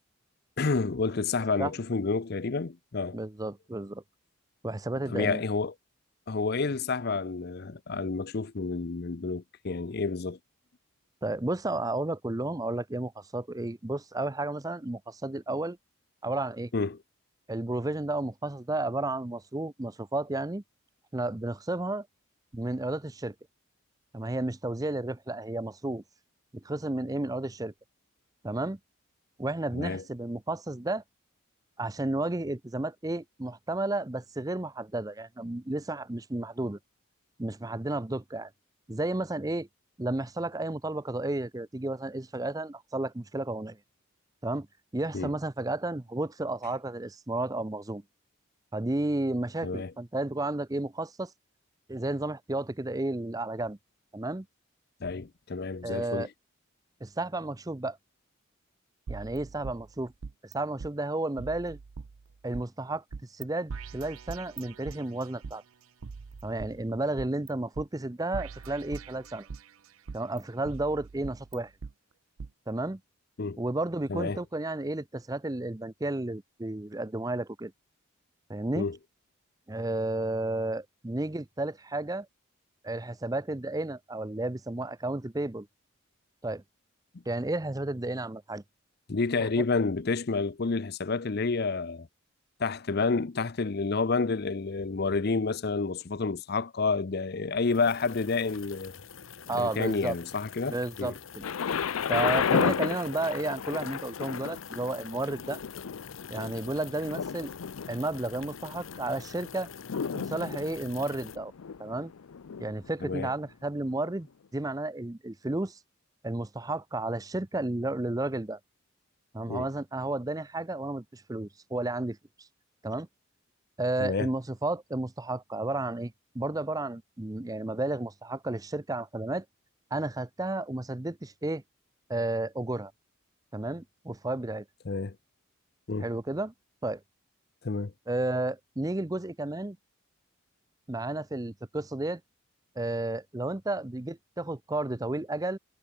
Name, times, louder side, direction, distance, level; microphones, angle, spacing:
voice 1, 0.6-3.2 5.1-5.7 6.3-10.4 16.7-17.0 29.7-30.0 45.1-45.3 49.6-49.9 55.0-56.3 73.4-73.6 74.1-74.4 78.7-79.0 89.1-92.1 92.6-99.0 99.5-101.2 102.6-102.8 113.0-113.3 119.5-119.7 124.0-124.3 134.8-135.2 135.9-136.1 137.6-137.9, left 4 dB, 50° left, 0.6 m, -29 dB
voice 2, 3.1-4.0 4.6-5.4 11.2-15.8 16.2-16.7 17.5-20.6 21.1-22.1 22.5-23.3 24.1-26.0 26.6-27.7 28.4-28.8 29.4-31.0 31.8-36.8 37.4-38.5 38.9-39.7 40.0-43.8 44.4-44.7 44.9-48.0 48.7-51.3 51.9-53.8 54.1-54.5 55.8-56.3 57.0-58.0 59.1-60.1 60.5-61.8 62.4-63.0 63.3-65.6 66.4-69.5 70.1-71.7 72.7-73.0 73.6-77.7 78.5-78.9 79.7-82.3 82.8-85.7 86.4-86.6 87.3-88.6 89.4-89.5 99.5-100.2 100.6-101.4 102.1-105.6 106.3-107.5 107.9-109.7 110.1-111.5 111.8-112.1 112.6-114.3 114.5-115.8 116.2-118.6 119.3-122.5 122.8-123.1 123.8-129.4 129.9-131.6 132.1-132.9 133.5-134.6 136.0-136.5 136.8-137.0 138.1-139.8 140.9-142.2 142.8-145.6, right 2 dB, 15° right, 0.6 m, -32 dB
sound 1, 59.1-60.5 60.8-60.9 61.4-62.6 63.1-63.4 63.7-65.5 66.0-67.5 67.7-67.9 68.3-69.7 70.1-71.9 72.4-72.5, right 5 dB, 80° right, 0.5 m, -42 dB
sound 2, 97.6-111.4, left 7 dB, 70° left, 1.1 m, -46 dB
Thunder, 101.4-113.3 114.0-114.1, left 6 dB, 90° left, 0.5 m, -33 dB
head